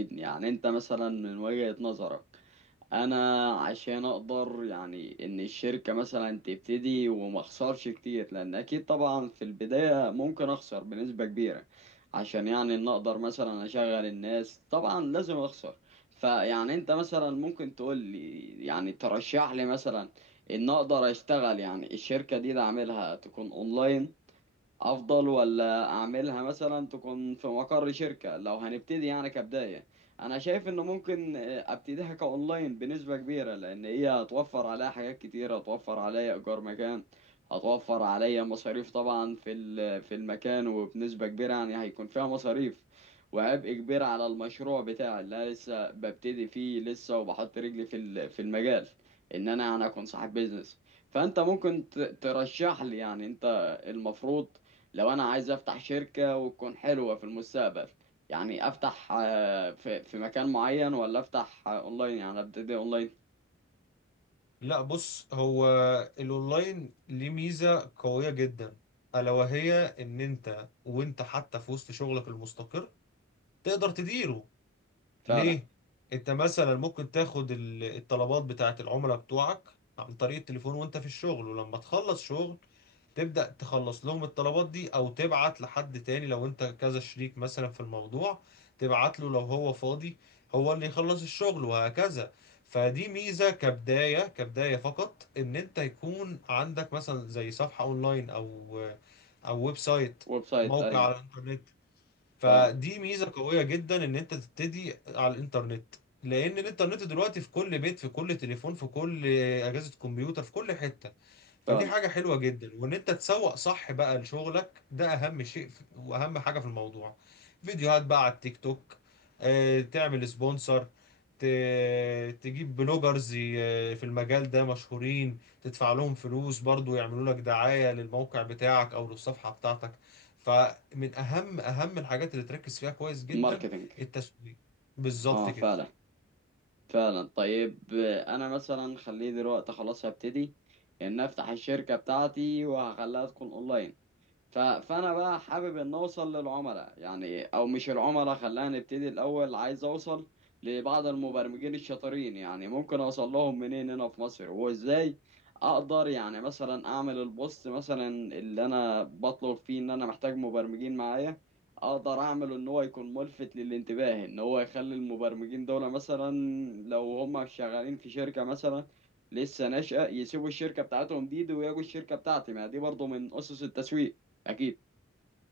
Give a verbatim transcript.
يعني انت مثلا من وجهة نظرك، انا عشان اقدر يعني ان الشركة مثلا تبتدي وما اخسرش كتير، لان اكيد طبعا في البداية ممكن اخسر بنسبة كبيرة، عشان يعني ان اقدر مثلا اشغل الناس طبعا لازم اخسر. فيعني انت مثلا ممكن تقول لي، يعني ترشح لي مثلا ان اقدر اشتغل يعني الشركة دي ده اعملها تكون اونلاين افضل، ولا اعملها مثلا تكون في مقر شركة لو هنبتدي يعني كبداية؟ انا شايف انه ممكن آه، ابتديها كاونلاين بنسبة كبيرة، لان هي هتوفر عليها حاجات كتيرة، هتوفر عليا ايجار مكان، هتوفر عليا مصاريف طبعا في ال- في المكان، وبنسبة كبيرة يعني هيكون فيها مصاريف وعبء كبير على المشروع بتاعي اللي أنا لسه ببتدي فيه لسه وبحط رجلي في ال- في المجال، ان انا يعني اكون صاحب بيزنس. فانت ممكن ت- ترشح لي يعني انت المفروض لو انا عايز افتح شركة وتكون حلوة في المستقبل، يعني افتح آه، في في مكان معين، ولا افتح آه، اونلاين يعني ابتدي اونلاين؟ لا بص، هو الاونلاين ليه ميزة قوية جدا، الا وهي ان انت وانت حتى في وسط شغلك المستقر تقدر تديره. فعلا. ليه؟ انت مثلا ممكن تاخد ال- الطلبات بتاعت العملاء بتوعك عن طريق التليفون وانت في الشغل، ولما تخلص شغل تبدأ تخلص لهم الطلبات دي، او تبعت لحد تاني لو انت كذا شريك مثلا في الموضوع، تبعت له لو هو فاضي هو اللي يخلص الشغل، وهكذا. فدي ميزة كبداية كبداية فقط، ان انت يكون عندك مثلا زي صفحة اونلاين او او ويب سايت، ويب سايت، موقع ايوه. على الانترنت. فعلا. فدي ميزة قوية جدا ان انت تبتدي على الانترنت، لان الانترنت دلوقتي في كل بيت، في كل تليفون، في كل اجهزة كمبيوتر، في كل حتة. فدي فعلا. حاجة حلوة جدا، وان انت تسوق صح بقى لشغلك ده اهم شيء في- واهم حاجة في الموضوع. فيديوهات بقى على التيك توك، اه تعمل سبونسر، ت- تجيب بلوجرز ي- في المجال ده مشهورين، تدفع لهم فلوس برضو يعملوا لك دعاية للموقع بتاعك او للصفحة بتاعتك. فمن اهم اهم الحاجات اللي تركز فيها كويس جدا ماركتينج. التسويق. بالظبط اه كده. فعلا. فعلا. طيب آه، انا مثلا خليه دلوقتي خلاص هبتدي ان افتح الشركة بتاعتي وهخليها تكون اونلاين. ف... فانا بقى حابب ان اوصل للعملاء، يعني او مش العملاء، خلينا نبتدي الاول، عايز اوصل لبعض المبرمجين الشاطرين، يعني ممكن اوصل لهم منين هنا في مصر، وازاي اقدر يعني مثلا اعمل البوست مثلا اللي انا بطلب فيه ان انا محتاج مبرمجين معايا، اقدر اعمله ان هو يكون ملفت للانتباه، ان هو يخلي المبرمجين دول مثلا لو هم شغالين في شركة مثلا لسه ناشئة يسيبوا الشركة بتاعتهم دي, دي ويجوا الشركة بتاعتي، ما دي برضه من اسس التسويق اكيد.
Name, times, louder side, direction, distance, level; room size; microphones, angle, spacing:
voice 1, 0.0-2.2 2.9-24.1 24.8-29.8 30.2-37.0 37.5-48.9 49.3-50.7 51.1-54.5 54.9-57.9 58.3-63.1 75.3-75.5 100.3-101.1 102.5-102.7 111.7-111.9 133.3-134.0 135.3-135.9 136.9-140.5 141.0-143.9 144.5-150.2 150.6-155.1 155.6-161.4 161.8-168.9 169.3-174.1 174.5-174.7, right 3 dB, 35° right, 0.5 m, -31 dB
voice 2, 64.6-68.7 69.1-72.9 73.6-74.4 75.3-75.6 76.1-79.6 80.0-82.6 83.2-88.4 88.8-90.1 90.5-92.3 92.7-99.0 99.4-100.1 100.6-101.6 102.4-105.8 106.2-110.9 111.7-117.1 117.6-118.8 119.4-120.9 121.4-125.4 125.6-129.9 130.5-133.6 134.0-134.5 135.0-135.4, left 4 dB, 50° left, 0.4 m, -30 dB
3.0 x 2.6 x 2.2 m
head